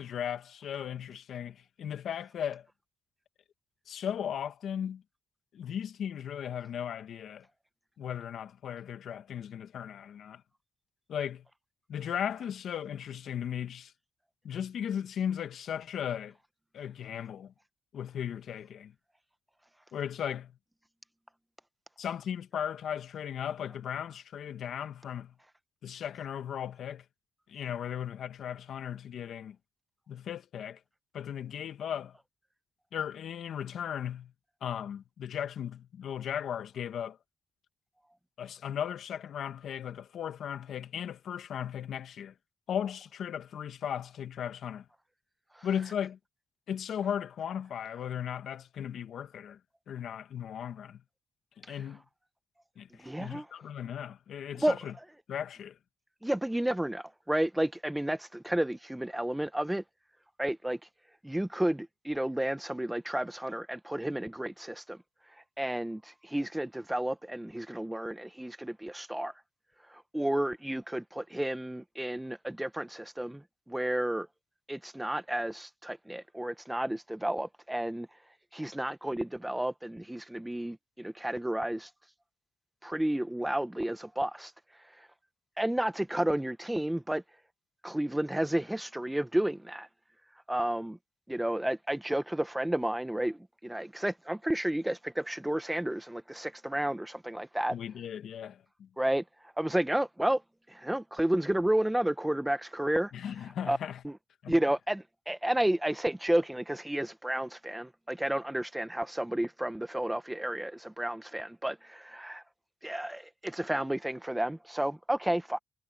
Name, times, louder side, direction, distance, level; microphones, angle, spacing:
voice 1, 0.0-2.7 3.9-5.0 5.5-7.5 8.0-10.4 11.1-11.5 11.9-13.9 14.4-16.4 16.7-17.5 17.9-18.9 19.9-20.6 22.0-25.3 25.8-27.1 27.5-29.6 30.1-30.8 31.1-32.2 32.9-34.3 34.6-37.2 38.4-42.3 42.7-44.9 45.6-46.2 46.7-49.6 49.9-51.0 51.6-52.0 52.8-54.9 55.3-55.8 97.7-98.9 103.1-104.0 104.4-104.6, left 9 dB, 75° left, 1.9 m, -36 dB
voice 2, 53.0-53.5 54.5-54.8 56.2-59.8 60.4-60.8 61.2-65.0 65.6-69.3 69.9-74.3 74.7-78.1 78.5-81.9 82.8-84.5 85.6-87.2 87.8-89.9 90.5-91.0 91.3-97.8 99.0-99.2 99.6-100.4 100.7-103.1 103.7-103.8 104.0-104.1 104.5-112.4 112.8-115.6, right 1 dB, 10° right, 1.4 m, -31 dB
supercardioid pair, 55°, 0 cm